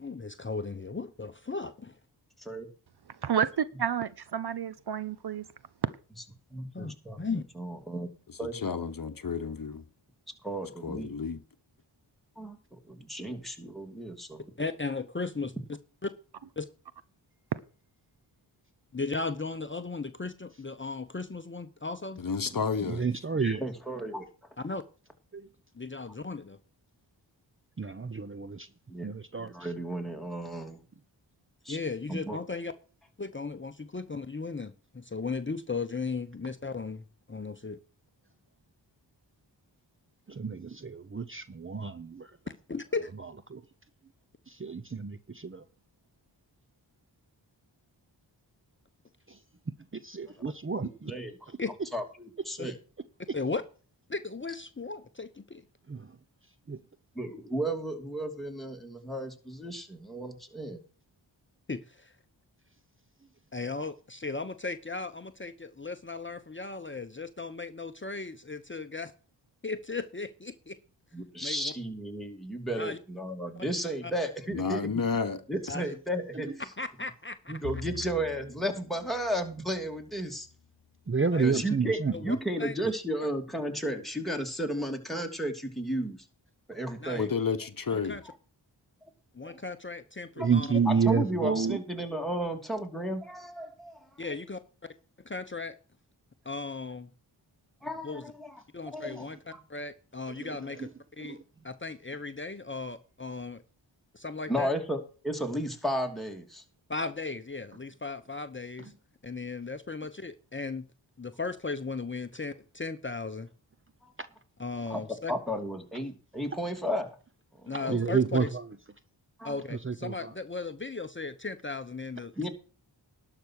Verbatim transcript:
It's cold in here. What the fuck? True. What's the challenge? Somebody explain, please. It's a challenge on TradingView. It's called, it's called Leap. Oh, jinx you over here, so. And, and the Christmas. This, this, did y'all join the other one, the Christian, the um Christmas one also? It didn't start yet. It didn't start yet. It didn't start yet. I know. Did y'all join it though? No, I'll join it when it's yeah, when it starts. Already when it um. Yeah, you just one thing you got to click on it. Once you click on it, you in there. And so when it do start, you ain't missed out on on no shit. Some nigga say which one, bro? Diabolical. Yeah, you can't make this shit up. He said, which one? Hey, I'm top three percent. What? Nigga, which one? Take your pick. Oh, look, whoever, whoever in the in the highest position, you know what I'm saying? Hey, oh shit! I'm gonna take y'all. I'm gonna take it. Lesson I learned from y'all is just don't make no trades until got until make one. You better no, no, this ain't that. Nah, nah. This ain't that. You go get your ass left behind playing with this. Because you can't you can't adjust your uh, contracts. You got a set amount of contracts you can use for everything. But they let you trade. One contract, ten percent. Um, I told you I sent it in the um Telegram. Yeah, you can trade a contract. Um, what was it? You gonna trade one contract. Um, you gotta make a trade. I think every day. Uh, um, something like no, that. No, it's a it's at least five days. Five days, yeah, at least five five days, and then that's pretty much it. And the first place won to win ten ten thousand. Um, I, th- I thought it was eight eight point five. No, nah, first place. Okay, somebody that well the video said ten thousand in the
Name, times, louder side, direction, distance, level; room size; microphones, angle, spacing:
voice 1, 0.0-2.0 6.7-7.4 14.6-15.5 16.0-16.1 16.6-16.7 18.9-22.2 24.6-24.8 25.7-26.6 31.7-32.7 33.2-37.8 42.7-43.1 51.6-51.7 52.6-52.7 53.3-53.6 54.1-55.6 61.7-62.1 63.5-69.1 69.6-70.8 71.4-71.7 72.8-73.0 75.7-76.0 76.8-77.6 81.3-81.4 82.1-82.7 87.0-87.3 87.9-88.2 89.3-90.7 94.2-94.6 95.2-95.8 96.4-97.1 98.0-98.2 98.7-100.9 101.2-101.4 101.6-103.6 104.1-104.7 106.9-108.9 109.2-110.9 111.2-113.5 114.6-115.3 117.7-118.5 119.4-122.5, left 4 dB, 25° left, 0.9 m, -36 dB
voice 2, 3.2-5.5, right 8 dB, 55° right, 0.7 m, -30 dB
voice 3, 6.5-8.1 8.4-8.6 10.4-11.1 12.4-14.4 23.4-24.3 28.9-29.1 29.4-30.8 31.6-31.8 32.1-32.4 50.8-51.4 51.9-52.8 57.1-60.8 71.1-74.9 75.5-76.6 77.5-80.5 81.4-86.3 86.7-87.3 89.4-89.6 90.6-94.0 97.8-98.6 98.9-99.3 104.5-106.6 114.0-114.1 114.9-115.0 115.3-117.1 117.6-118.0 119.4-119.6 122.4-122.5, right 1 dB, ahead, 2.8 m, -34 dB
voice 4, 8.3-9.8 10.8-11.4 22.2-23.0 74.5-75.4 87.2-88.2, left 5 dB, 45° left, 1.1 m, -31 dB
voice 5, 22.9-23.6 25.3-25.5 27.8-28.7 29.0-29.5 40.3-42.3 43.5-43.6 44.5-45.6 49.3-49.4 50.0-51.1 55.9-56.1 56.7-56.8 81.1-82.1 90.4-91.8 100.3-100.9 101.2-101.4 117.9-118.6 119.8-120.3, right 5 dB, 30° right, 0.8 m, -30 dB
Bowed string instrument, 77.6-81.1, left 8 dB, 70° left, 0.9 m, -46 dB
12.0 x 6.0 x 6.5 m
cardioid pair, 45°, 45 cm